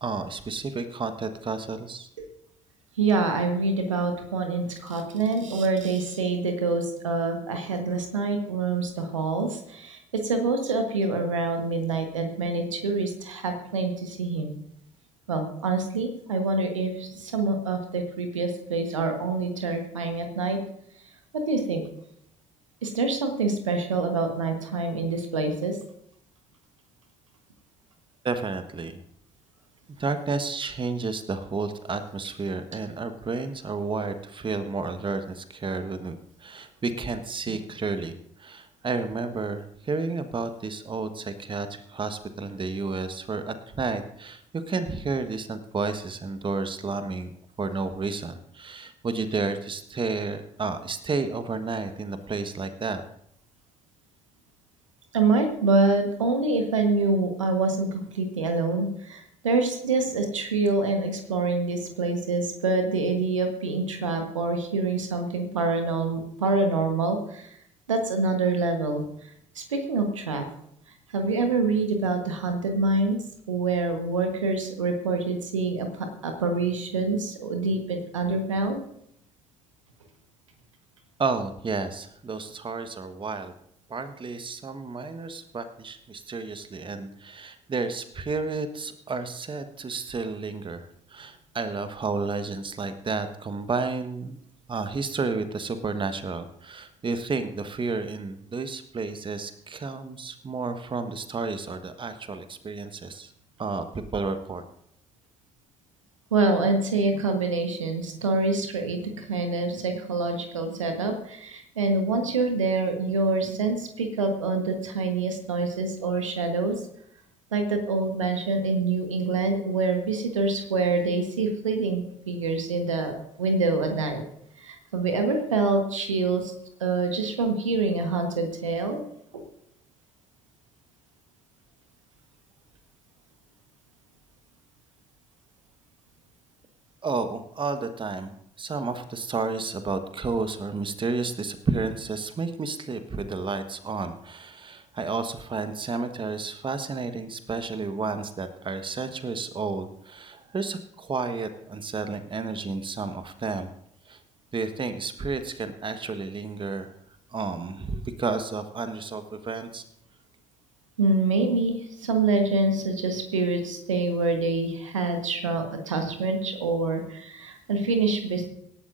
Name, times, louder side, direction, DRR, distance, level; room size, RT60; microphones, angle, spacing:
voice 1, 0.0-2.1 28.2-29.0 29.9-36.1 36.4-47.3 47.6-53.0 81.2-83.5 83.9-94.4 94.7-103.3 103.6-104.6 137.0-153.7 154.1-154.2 154.5-156.9 157.3-159.8, right 4 dB, 30° right, 10 dB, 1.3 m, -31 dB
voice 2, 3.0-14.5 15.3-20.6 21.3-21.8 22.8-25.8 37.5-37.6 55.1-67.5 67.9-69.0 69.5-70.5 71.1-73.2 73.5-78.8 106.3-116.8 117.5-123.1 123.4-124.2 124.6-126.5 126.8-129.0 129.3-129.4 161.0-168.5, right 3 dB, 80° right, 6 dB, 1.3 m, -26 dB
25.5 x 11.5 x 2.6 m, 0.70 s
figure-of-eight pair, 45°, 16 cm